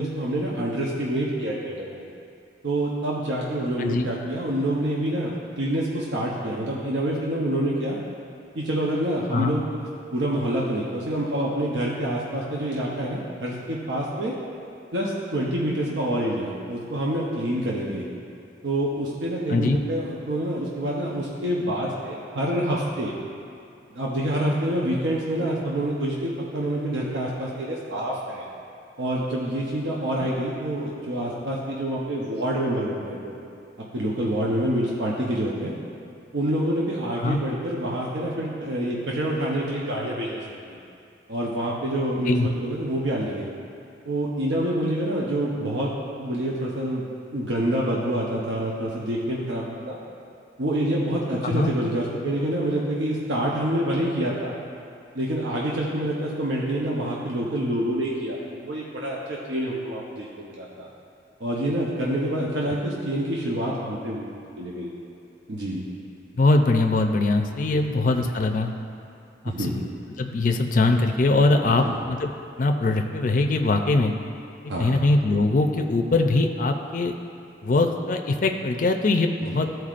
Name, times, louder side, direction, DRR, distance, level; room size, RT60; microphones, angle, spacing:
voice 1, 0.0-2.1 2.6-8.0 8.5-9.6 10.1-14.3 14.9-18.1 18.6-23.1 23.9-28.5 29.0-33.4 33.9-35.7 36.3-40.8 41.3-43.5 44.1-45.9 46.2-50.0 50.6-54.5 55.1-60.9 61.4-64.3 64.6-64.9 65.5-65.8 69.4-69.8 71.8-72.0 74.7-75.0 79.5-79.6, right 1 dB, 85° right, -4 dB, 0.8 m, -27 dB
voice 2, 3.8-4.1 9.3-9.5 19.5-19.8 37.2-37.4 42.3-42.5 51.5-51.7 66.4-68.7 69.7-69.8 70.2-72.3 72.6-74.1 74.8-77.1 77.6-79.7, left 2 dB, 45° left, 4 dB, 0.4 m, -22 dB
13.5 x 4.6 x 2.5 m, 2.6 s
head